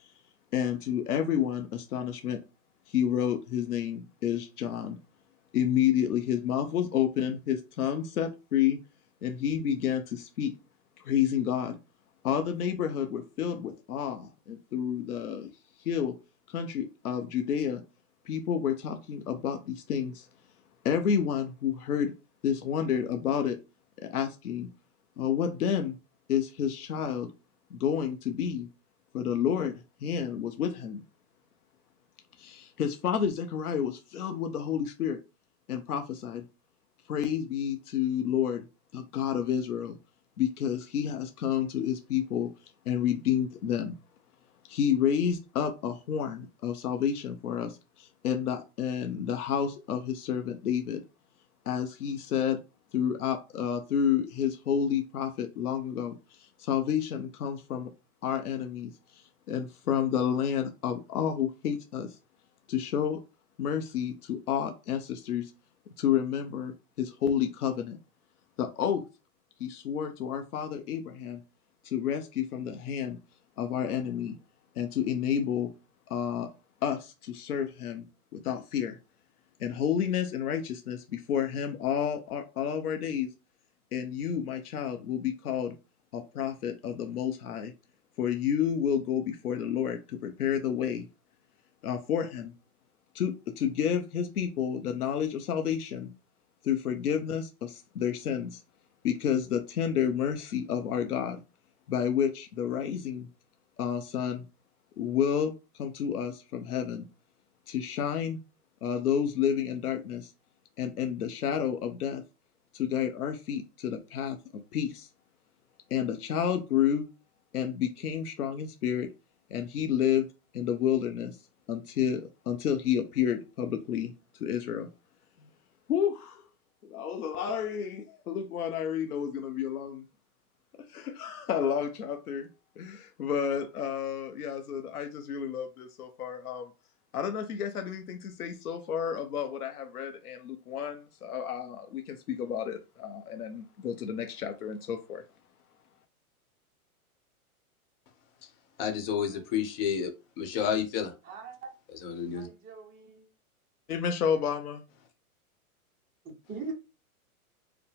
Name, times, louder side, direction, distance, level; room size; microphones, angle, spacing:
voice 1, 0.5-2.4 2.9-5.0 5.5-8.8 9.2-10.5 11.0-11.8 12.2-15.5 15.8-16.2 16.5-17.8 18.2-20.3 20.8-22.1 22.4-23.6 24.0-24.7 25.2-26.0 26.3-27.3 27.7-28.7 29.1-31.0 32.4-35.2 35.7-36.4 37.1-38.7 38.9-40.0 40.4-42.5 42.9-44.0 44.7-51.0 51.7-52.6 52.9-57.9 58.2-62.2 62.7-63.2 63.6-65.5 66.0-68.0 68.6-69.0 69.6-71.4 71.8-73.2 73.6-74.4 74.8-75.7 76.1-76.5 76.8-78.1 78.3-79.0 79.6-83.3 83.9-85.7 86.1-87.7 88.2-91.1 91.8-92.5 93.1-96.1 96.6-98.6 99.0-101.4 101.9-103.3 103.8-104.5 105.0-107.1 107.7-108.4 108.8-110.3 110.8-112.2 112.7-115.1 115.9-117.1 117.5-119.1 119.5-120.3 120.5-121.4 121.7-124.9 125.4-125.5 125.9-126.4 126.9-130.0 130.9-132.5 132.8-136.7 137.1-145.2 153.9-154.8, left 8 dB, 85° left, 0.8 m, -30 dB
voice 2, 148.8-150.1 150.4-151.1 152.0-152.5, left 8 dB, 40° left, 1.0 m, -30 dB
voice 3, 151.2-151.7 152.1-153.3 156.2-156.7, right 4 dB, 20° right, 0.8 m, -42 dB
4.9 x 2.2 x 3.4 m
hypercardioid pair, 140°, 44 cm